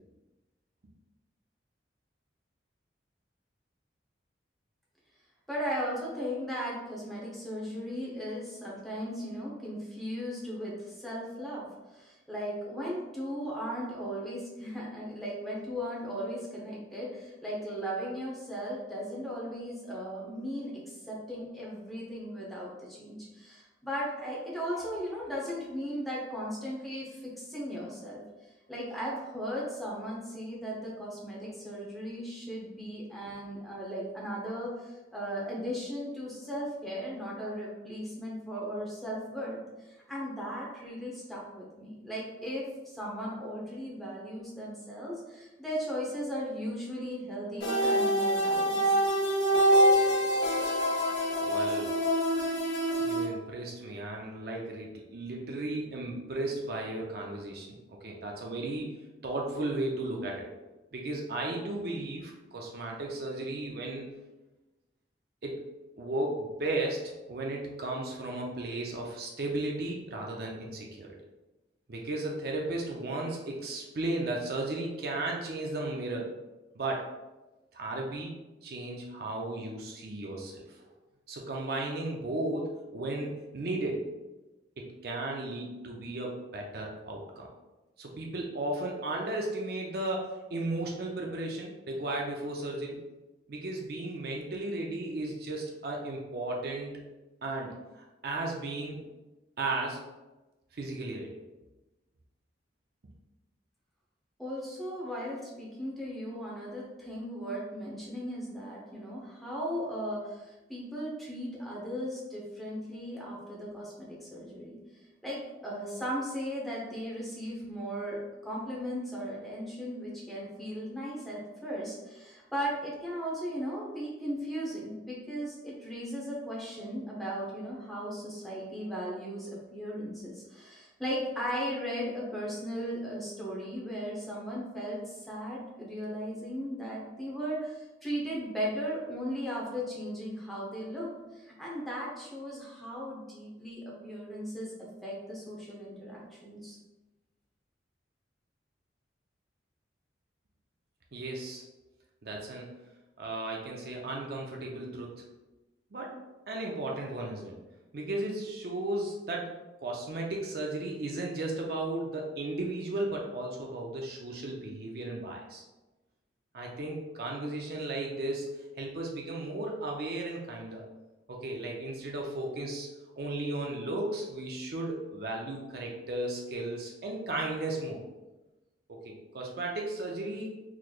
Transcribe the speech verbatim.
But I also think that cosmetic surgery is sometimes, you know, confused with self-love. Like when two aren't always like when two aren't always connected, like loving yourself doesn't always uh, mean accepting everything without the change. But I, it also, you know, doesn't mean that constantly fixing yourself. Like I've heard someone say that the cosmetic surgery should be an uh, like another uh, addition to self care, not a replacement for self worth. And that really stuck with me. Like, if someone already values themselves, their choices are usually healthier and more balanced. Well, you impressed me. I'm like rit- literally impressed by your conversation. Okay, that's a very thoughtful way to look at it. Because I do believe cosmetic surgery, when it work best when it comes from a place of stability rather than insecurity, because the therapist once explained that surgery can change the mirror, but therapy change how you see yourself. So combining both when needed, it can lead to be a better outcome. So people often underestimate the emotional preparation required before surgery, because being mentally ready is just as important and as being as physically ready. Also, while speaking to you, another thing worth mentioning is that, you know, how uh, people treat others differently after the cosmetic surgery. Like, uh, some say that they receive more compliments or attention, which can feel nice at first, but it can also, you know, be confusing because it raises a question about, you know, how society values appearances. Like, I read a personal uh, story where someone felt sad realizing that they were treated better only after changing how they looked. And that shows how deeply appearances affect the social interactions. Yes, that's an uh, I can say uncomfortable truth, but an important one as well, because it shows that cosmetic surgery isn't just about the individual but also about the social behavior and bias. I think conversation like this help us become more aware and kinder. Okay, like instead of focus only on looks, we should value character, skills, and kindness more. Okay, cosmetic surgery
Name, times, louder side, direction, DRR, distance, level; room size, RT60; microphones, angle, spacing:
voice 1, 5.5-28.2 28.7-48.9 104.4-114.8 115.2-144.8 145.0-146.8, equal, ahead, -5 dB, 0.8 m, -37 dB
sound 1, 47.6-53.3, equal, 80° left, 0.8 m, -25 dB
voice 2, 51.4-51.9 52.3-52.4 53.0-57.7 58.0-58.9 59.2-60.5 60.9-64.1 65.4-65.6 66.0-71.1 71.9-76.3 76.7-77.1 77.7-78.3 78.6-80.9 81.3-84.0 84.8-87.5 88.0-93.0 93.5-96.9 97.4-99.0 99.6-100.0 100.8-101.4 151.1-151.6 152.2-152.7 153.2-155.1 155.9-156.1 156.5-157.6 157.9-159.5 159.8-165.6 166.5-170.8 171.3-172.9 173.2-178.0 178.9-180.5, right 2 dB, 55° right, -1 dB, 0.5 m, -35 dB
3.9 x 3.1 x 2.4 m, 1.1 s
head